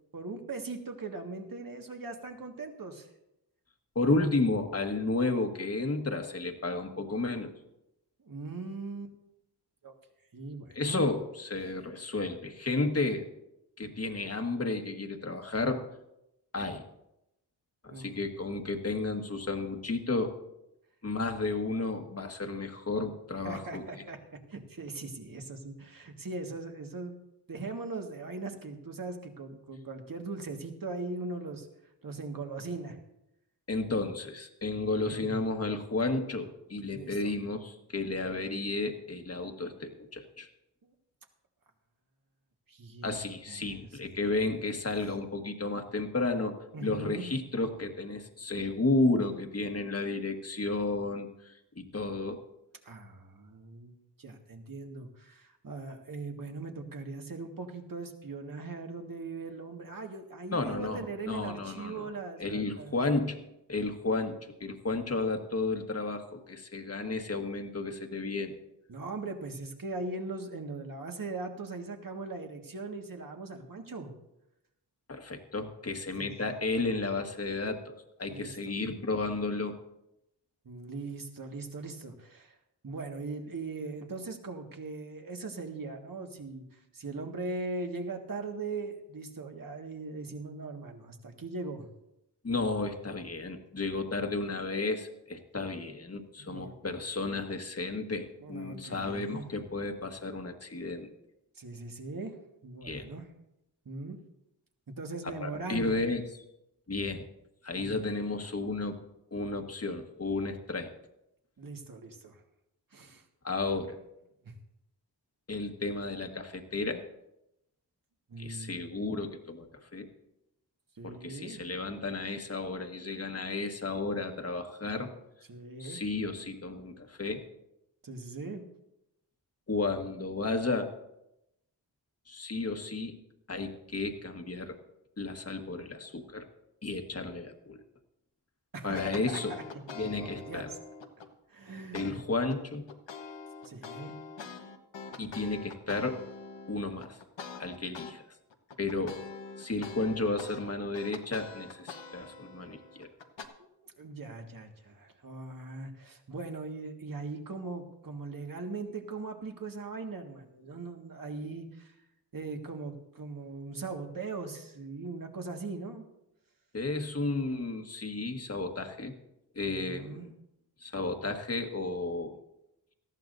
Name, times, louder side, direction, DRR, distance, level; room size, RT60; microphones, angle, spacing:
voice 1, 0.1-3.1 8.2-9.1 9.8-9.9 10.3-11.1 17.9-18.2 23.4-24.2 24.5-27.1 27.5-31.7 32.0-33.0 35.1-35.4 36.8-37.3 42.7-43.2 43.5-44.1 46.7-47.3 52.8-63.0 68.9-74.1 76.2-76.5 78.3-78.5 80.7-82.6 82.8-91.9 96.4-96.8 98.4-99.5 101.6-102.3 102.6-103.3 103.9-104.2 104.9-106.1 107.8-108.0 111.6-112.4 112.9-113.2 114.4-114.5 118.3-118.9 121.0-121.7 125.5-126.0 128.0-128.6 138.7-139.6 139.9-140.8 141.5-142.2 143.6-144.1 153.6-162.0 162.3-166.1 169.6-170.3, right 3 dB, 50° right, 3 dB, 1.8 m, -40 dB
voice 2, 3.9-7.5 10.7-13.3 13.8-15.8 16.5-16.8 17.8-20.3 21.0-23.8 33.7-40.5 43.0-46.6 46.8-52.4 60.5-62.1 62.4-63.4 63.7-68.5 75.1-79.8 92.4-101.1 102.8-103.1 105.2-106.4 106.9-107.2 107.6-109.0 109.3-110.9 113.4-114.0 115.5-117.0 118.4-119.7 119.9-120.1 121.0-125.1 125.8-127.4 129.7-130.9 132.3-133.2 133.5-134.8 135.2-136.5 136.8-137.8 138.8-139.6 139.9-140.7 141.9-142.8 145.2-146.2 146.7-147.2 147.6-148.2 148.8-149.2 149.6-153.1 166.7-169.1 169.5-170.2 170.8-172.4, left 3 dB, 35° left, 5 dB, 1.5 m, -32 dB
sound 1, 138.9-141.3 141.9-142.1 142.5-148.1 148.5-153.4, left 5 dB, 80° left, 1.3 m, -44 dB
18.5 x 14.0 x 2.7 m, 0.86 s
wide cardioid pair, 80°, 44 cm